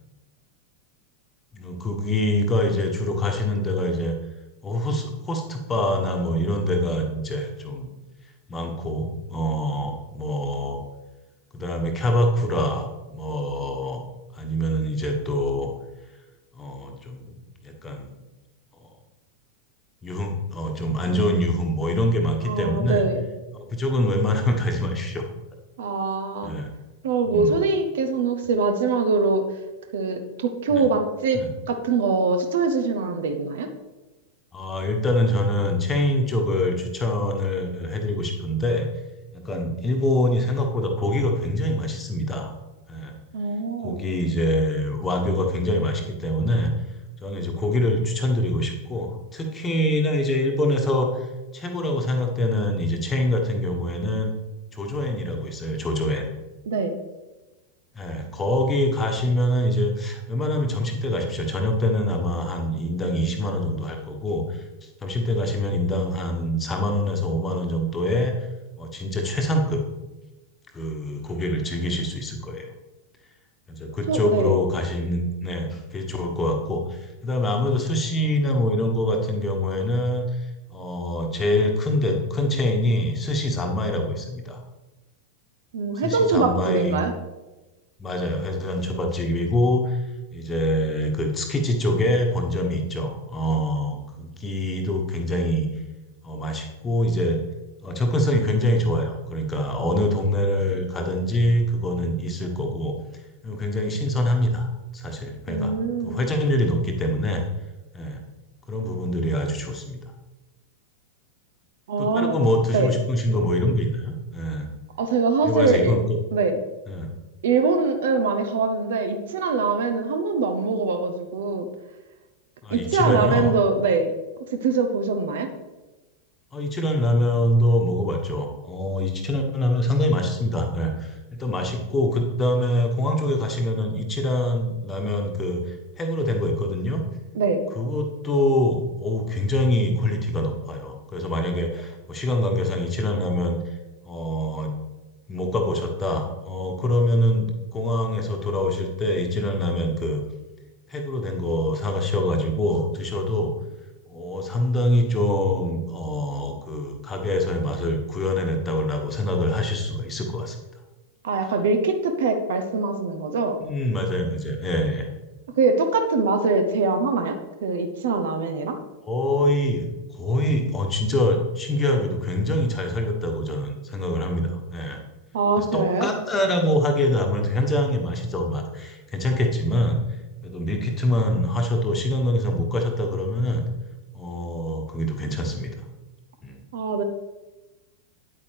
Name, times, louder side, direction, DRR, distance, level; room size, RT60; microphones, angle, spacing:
voice 1, 1.5-4.2 4.6-7.9 8.5-10.8 11.5-14.0 14.3-15.7 16.5-17.4 17.6-18.1 20.0-23.0 23.5-25.3 26.4-26.7 27.3-27.5 30.7-30.8 31.3-31.5 34.5-38.9 39.3-42.5 42.9-43.2 43.8-46.7 47.2-54.3 54.7-56.3 57.9-64.6 65.0-68.3 68.8-69.8 70.7-72.7 73.7-80.3 80.7-84.6 86.0-87.0 88.0-90.0 90.3-95.7 96.2-97.4 97.8-102.9 103.4-105.7 106.0-107.4 107.9-108.2 108.7-110.0 112.0-114.7 115.4-116.2 116.9-117.1 122.6-123.5 126.5-137.0 137.7-143.6 144.0-144.7 145.3-150.2 150.9-153.5 154.1-160.6 163.6-165.1 169.1-169.9 170.2-175.0 175.6-180.0 180.4-183.6 184.1-185.7 186.4-186.6, left 1 dB, 20° left, 3 dB, 1.3 m, -24 dB
voice 2, 22.4-23.3 25.8-26.5 27.0-29.5 29.9-33.7 43.3-44.1 56.7-56.9 74.1-74.6 85.7-87.1 105.5-106.3 111.9-112.3 112.7-112.9 115.0-115.9 116.3-116.6 117.4-121.7 122.7-124.1 124.5-125.5 137.3-137.6 161.2-163.6 165.6-168.8 175.3-176.1 186.7-187.0, right 4 dB, 60° right, 8 dB, 0.8 m, -23 dB
9.4 x 8.6 x 3.4 m, 1.1 s
figure-of-eight pair, 90°, 0 cm